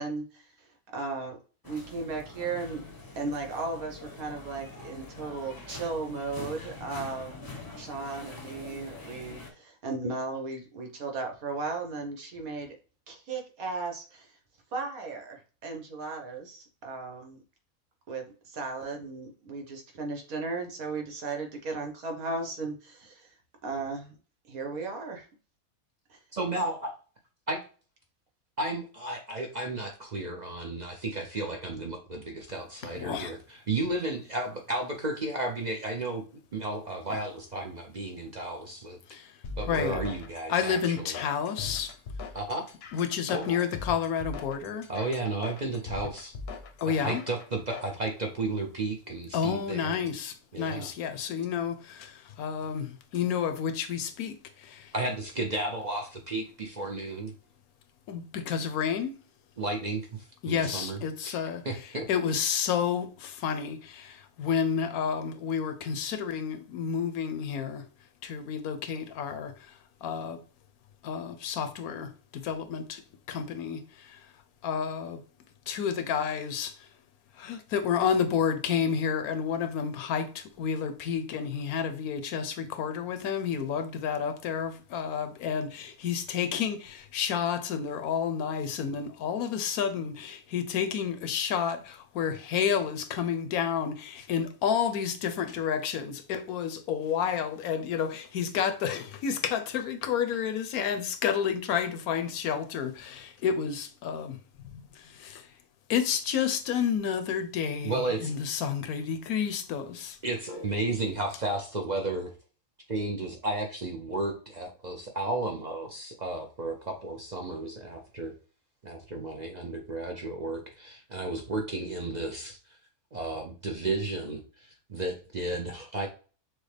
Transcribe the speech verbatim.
And uh, we came back here and, and like all of us were kind of like in total chill mode. Um, Sean and me, we, and Mel, we, we chilled out for a while, and then she made kick-ass fire enchiladas um, with salad, and we just finished dinner, and so we decided to get on Clubhouse, and uh, here we are. So Mel, I, I'm I, I I'm not clear on. I think I feel like I'm the, the biggest outsider wow. here. You live in Al- Albuquerque. I mean, I know Mel uh, Violet was talking about being in Taos, but, but right. where are you guys? I live actually? in Taos, uh-huh. which is up oh. near the Colorado border. Oh yeah, no, I've been to Taos. Oh I yeah, hiked up the I've hiked up Wheeler Peak and skied oh there. nice, yeah. nice, yeah. So you know, um, you know of which we speak. I had to skedaddle off the peak before noon. Because of rain? Lightning. Yes, it's uh, it was so funny when um, we were considering moving here to relocate our uh, uh, software development company. Uh, two of the guys that were on the board came here, and one of them hiked Wheeler Peak, and he had a V H S recorder with him. He lugged that up there, uh, and he's taking shots, and they're all nice. And then all of a sudden, he's taking a shot where hail is coming down in all these different directions. It was wild, and you know he's got the he's got the recorder in his hand, scuttling, trying to find shelter. It was. Um, It's just another day well, it's, in the Sangre de Cristos. It's amazing how fast the weather changes. I actually worked at Los Alamos uh, for a couple of summers after after my undergraduate work, and I was working in this uh, division that did high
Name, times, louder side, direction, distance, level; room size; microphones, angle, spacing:
voice 1, 0.0-1.4 1.6-2.8 3.2-7.5 7.8-12.7 13.1-14.4 14.7-17.4 18.1-23.3 23.6-24.1 24.5-25.3 26.1-26.2, right 3 dB, 75° right, 1.5 m, -36 dB
sound 1, 1.6-9.5, left 2 dB, 20° left, 0.6 m, -44 dB
voice 2, 26.3-26.9 27.5-27.6 28.6-36.2 36.5-39.0 39.6-41.2 42.3-42.6 43.3-43.6 44.9-46.3 46.8-50.0 50.5-50.9 54.9-57.3 59.6-61.3 61.6-62.1 107.8-108.3 110.2-112.3 112.9-118.3 118.8-122.8 123.1-126.1, right 2 dB, 45° right, 0.5 m, -33 dB
voice 3, 33.0-33.3 39.1-39.3 39.7-40.0 40.5-41.9 42.9-44.9 46.8-47.2 49.3-54.3 54.6-54.9 58.1-59.2 60.4-61.6 62.1-67.8 68.2-69.5 70.0-70.4 71.0-73.0 73.3-74.2 74.6-75.2 75.7-76.7 77.4-104.4 104.6-104.7 105.0-105.4 105.9-110.2, left 7 dB, 80° left, 1.1 m, -30 dB
sound 2, 39.4-47.9, left 4 dB, 55° left, 0.8 m, -41 dB
6.3 x 2.1 x 3.3 m
omnidirectional pair, 1.5 m